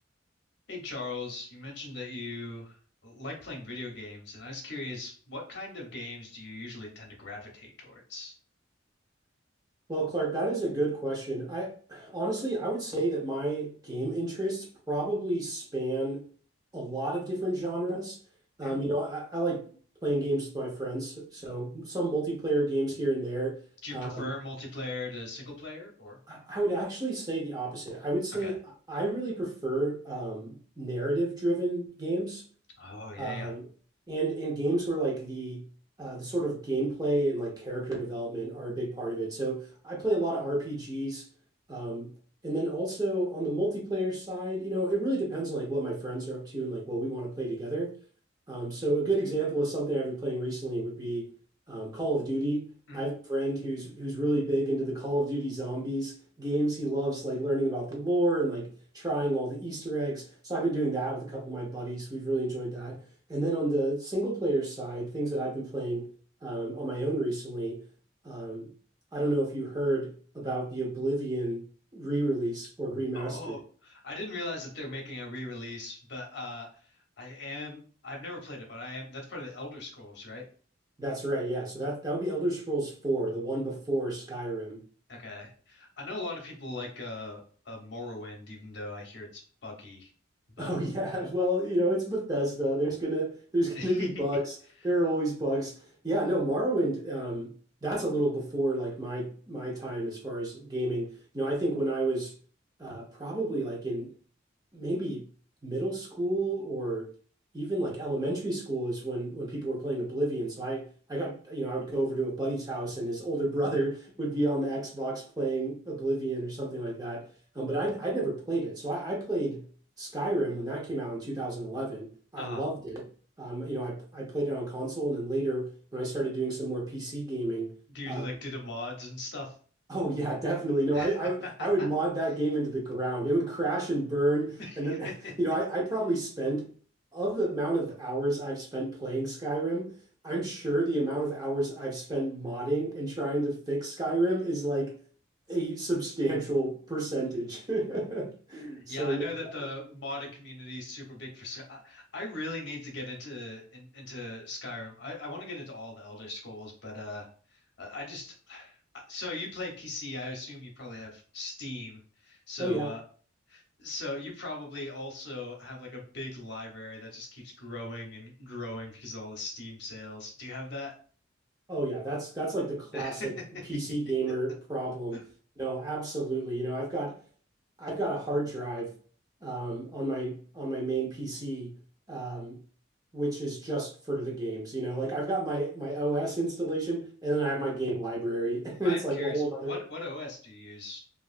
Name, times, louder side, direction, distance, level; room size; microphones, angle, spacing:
voice 1, 0.7-2.8 3.0-8.3 18.6-18.8 23.8-26.2 28.4-28.5 32.8-33.5 52.9-53.0 73.1-76.8 77.2-80.4 85.1-90.1 90.6-90.7 93.7-94.1 122.4-122.6 127.9-129.5 130.9-131.2 131.6-131.7 134.6-135.3 148.7-158.8 159.1-163.0 163.5-170.9 172.9-173.3 175.1-175.2 188.8-191.0, left 2 dB, 60° left, 0.9 m, -39 dB
voice 2, 9.9-16.2 16.7-18.2 18.6-19.7 20.0-23.6 23.9-24.3 26.3-32.4 33.2-33.7 34.1-35.6 36.0-41.2 41.7-42.1 42.4-47.9 48.5-51.3 51.7-52.6 52.9-58.7 58.9-63.0 63.3-66.1 66.4-67.8 68.2-68.7 69.1-71.6 71.9-73.5 81.0-84.8 90.6-94.5 94.8-95.8 96.0-97.5 97.8-102.3 102.8-104.1 104.7-105.2 105.6-107.1 107.5-110.8 111.1-117.3 117.5-119.6 120.0-123.0 123.4-127.7 128.1-128.2 129.9-135.1 135.4-136.7 137.1-139.9 140.2-144.9 145.5-149.2 162.6-162.9 171.7-173.3 173.7-175.2 175.6-177.2 177.8-178.9 179.4-181.7 182.1-182.6 183.1-189.8, right 1 dB, 20° right, 0.8 m, -30 dB
3.0 x 2.5 x 2.4 m
head